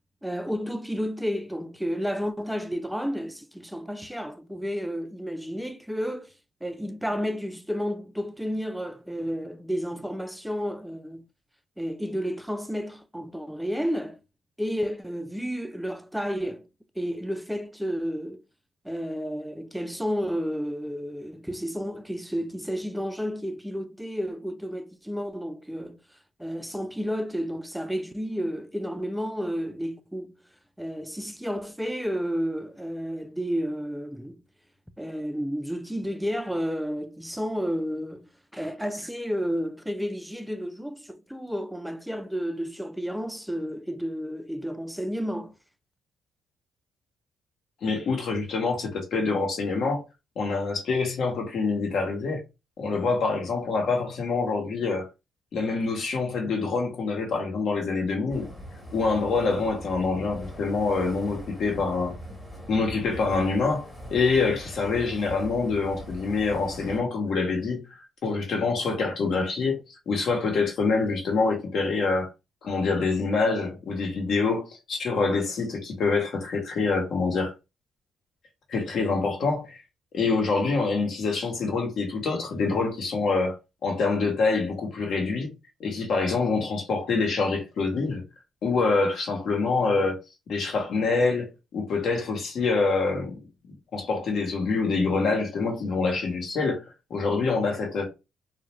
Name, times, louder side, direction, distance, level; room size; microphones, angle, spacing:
voice 1, 0.2-6.3 6.6-11.2 11.8-14.2 14.6-16.7 17.0-18.4 18.8-26.0 26.4-30.3 30.8-34.4 35.0-45.5, equal, ahead, 0.3 m, -31 dB
voice 2, 47.8-50.0 50.4-52.4 52.8-55.1 55.5-58.5 58.9-62.1 62.7-63.8 64.1-67.8 68.2-72.3 72.6-74.6 74.9-77.5 78.7-79.8 80.1-83.5 83.8-85.5 85.8-88.2 88.6-90.2 90.5-91.5 91.7-93.4 93.9-96.8 97.1-98.1, left 4 dB, 65° left, 1.0 m, -25 dB
Train riding (inside), 58.3-67.0, equal, 20° left, 1.0 m, -41 dB
2.4 x 2.1 x 3.0 m
cardioid pair, 90°, 0 cm